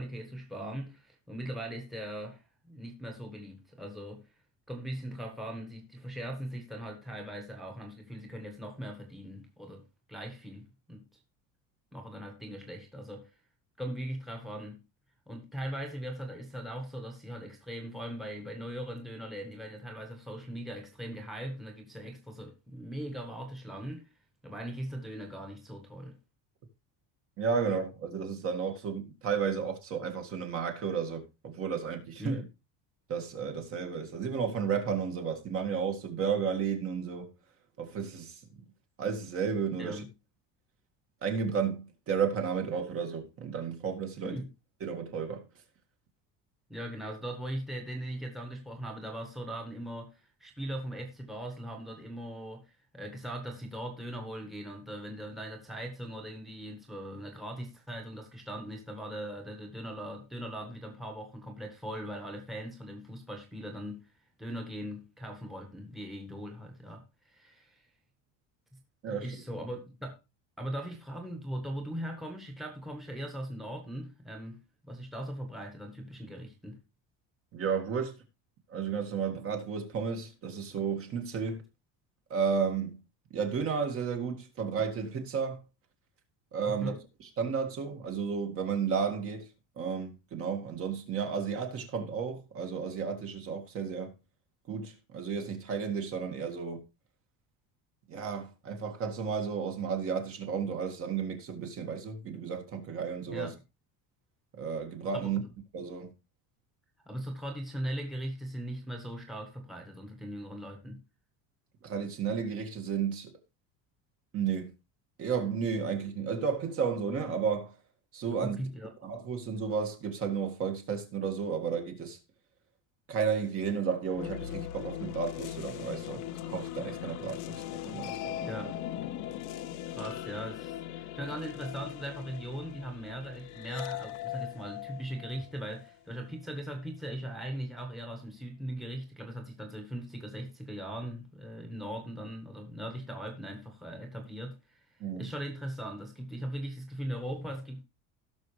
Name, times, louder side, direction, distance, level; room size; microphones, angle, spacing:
voice 1, 0.0-4.3 4.7-11.0 11.9-13.3 13.8-14.8 15.3-24.1 24.4-26.2 32.2-32.4 39.8-40.1 44.2-44.5 46.7-64.1 64.4-67.9 69.1-70.2 70.6-74.6 74.9-76.8 86.7-87.0 103.3-103.6 105.1-105.5 107.1-111.0 118.3-119.1 128.5-128.8 129.9-144.8 145.1-147.8, equal, ahead, 1.4 m, -40 dB
voice 2, 27.4-32.4 33.1-37.3 37.8-38.4 39.0-40.0 41.2-44.4 44.8-45.5 69.0-69.3 77.5-78.2 78.7-81.6 82.3-83.0 83.3-85.6 86.5-86.9 87.2-89.5 89.8-94.1 94.7-96.8 98.1-103.5 104.6-105.4 105.7-106.1 111.8-113.3 114.3-114.7 115.2-117.7 118.1-118.6 119.0-122.2 123.1-128.7 145.0-145.3, right 6 dB, 35° right, 2.1 m, -33 dB
sound 1, 124.1-136.3, left 12 dB, 55° left, 0.8 m, -39 dB
17.0 x 6.4 x 3.3 m
cardioid pair, 175°, 37 cm